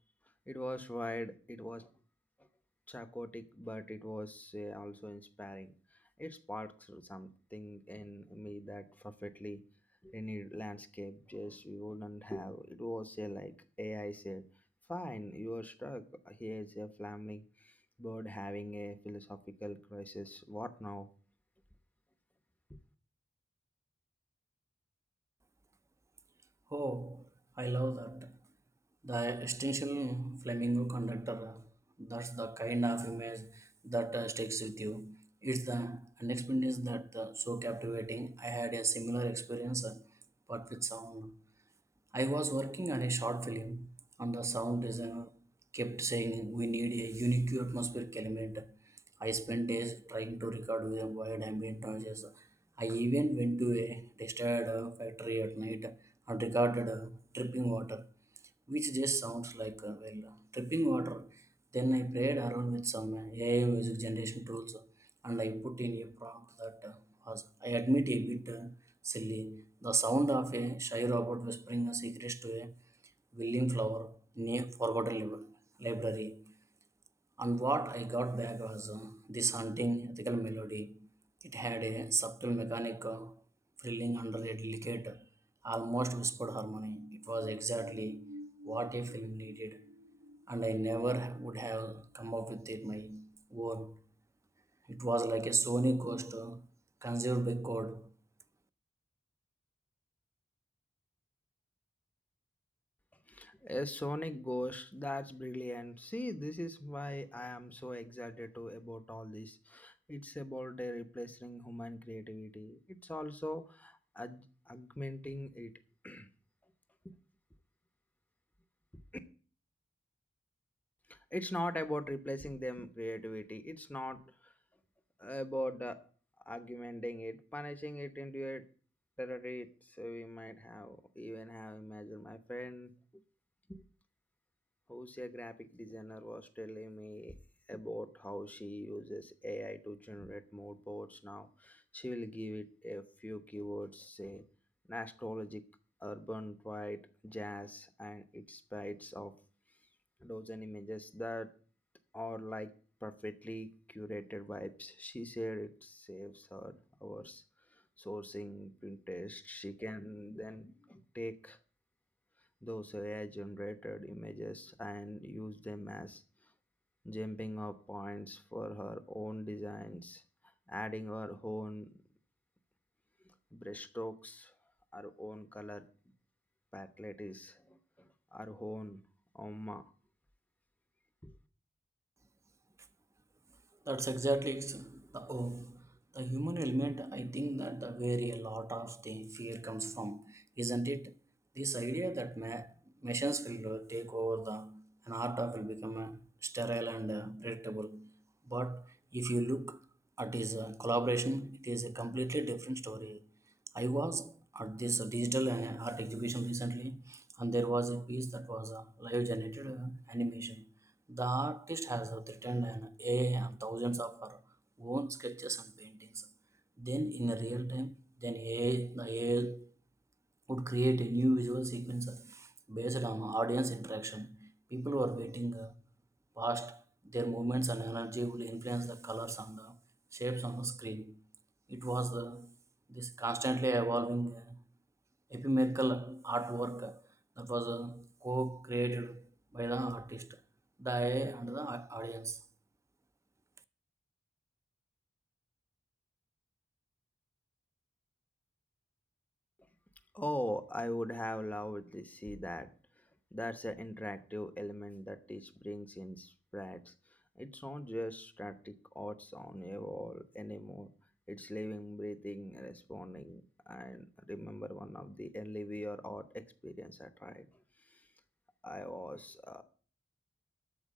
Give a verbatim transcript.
It was wide, it was chaotic, but it was uh, also inspiring. It sparks something in me that perfectly renewed landscape just you wouldn't have. It was uh, like A I said, "Fine, you are stuck. Here's a flaming bird having a philosophical crisis. What now?" Oh, I love that. The extensional flamingo conductor, that's the kind of image that uh, sticks with you. It's the unexperience that uh, so captivating. I had a similar experience, uh, but with sound. I was working on a short film, and the sound designer kept saying we need a unique atmospheric element. I spent days trying to record with a wide ambient noises. I even went to a destroyed uh, factory at night and recorded uh, dripping water, which just sounds like uh, well uh, dripping water. Then I played around with some uh, A I music generation tools, uh, and I put in a prompt that uh, was, I admit, a bit uh, silly. The sound of a shy robot whispering a secret to a willing flower in a forgotten lib- library. And what I got back was uh, this haunting ethical melody. It had a subtle mechanic, uh, thrilling under a delicate, almost whispered harmony. It was exactly what a film needed, and I never would have come up with it my own. It was like a Sony Ghost uh, conceived by code. A sonic ghost, that's brilliant. See, this is why I am so excited to about all this. It's about a replacing human creativity. It's also ag- augmenting it. It's not about replacing them creativity. It's not about uh, augmenting it, punishing it into a territory. So we might have even have imagined my friend who's a graphic designer was telling me about how she uses A I to generate mood boards now. She will give it a few keywords, say nostalgic, urban, white, jazz, and it spites of dozen images that are like perfectly curated vibes. She said it saves her hours sourcing Pinterest. She can then take those A I generated images and use them as jumping off points for her own designs, adding her own brushstrokes, her own color palettes, her own umma. That's exactly it's the oh, the human element. I think that the where a lot of the fear comes from, isn't it? This idea that ma- machines will uh, take over the an art of will become uh, sterile and uh, predictable. But if you look at his uh, collaboration, it is a completely different story. I was at this uh, digital uh, art exhibition recently, and there was a piece that was a live generated uh, animation. The artist has uh, written an A I and thousands of her own sketches and paintings. Then, in a real time, then A I, the A I would create a new visual sequence uh, based on audience interaction. People were waiting uh, past their movements and energy would influence the colors and the shapes on the screen. It was the, this constantly evolving uh, ephemeral artwork that was uh, co-created by the artist, the A I and the au- audience. Oh, I would have loved to see that. That's an interactive element that it brings in spreads. It's not just static arts on a wall anymore. It's living, breathing, responding. And remember one of the early V R art experience I tried. I was uh,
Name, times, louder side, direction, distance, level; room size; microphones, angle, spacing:
voice 1, 0.5-1.9 2.9-5.7 6.2-9.6 10.0-14.4 14.9-21.1 103.3-115.7 116.0-116.3 117.0-117.2 118.9-119.0 121.1-124.5 125.2-126.0 126.5-128.6 129.2-133.2 133.7-133.8 134.9-137.4 137.7-144.4 144.9-145.6 146.0-149.3 150.2-151.5 152.1-152.7 153.0-157.4 158.0-161.6 162.6-166.2 167.0-170.2 170.7-171.9 173.2-174.5 174.9-175.8 176.7-179.0 179.3-179.8 181.2-181.4 250.1-252.7 253.3-256.9 257.3-260.9 261.3-268.0 268.6-269.6, equal, 10° left, 0.9 m, -42 dB
voice 2, 26.7-27.3 27.6-28.4 29.0-31.7 32.0-35.2 35.4-40.1 40.5-41.4 42.1-45.4 45.7-48.8 49.2-52.5 52.8-58.1 58.7-61.5 61.7-64.9 65.2-68.8 69.0-72.7 73.3-76.5 77.4-81.1 81.4-83.4 83.8-85.3 85.6-88.3 88.6-89.9 90.5-94.0 94.9-96.7 97.0-98.1 183.9-185.9 186.1-191.2 191.6-192.7 193.0-198.1 198.5-199.8 200.2-203.3 203.7-210.7 211.1-214.4 214.8-216.3 216.8-219.7 220.5-225.7 226.4-229.8 230.1-231.2 231.7-232.5 232.9-234.6 235.3-237.0 237.4-240.4 240.8-242.4, right 2 dB, 15° right, 0.6 m, -35 dB
sound 1, 86.7-93.0 93.3-93.4, equal, 70° right, 0.8 m, -53 dB
13.0 x 4.6 x 8.5 m
head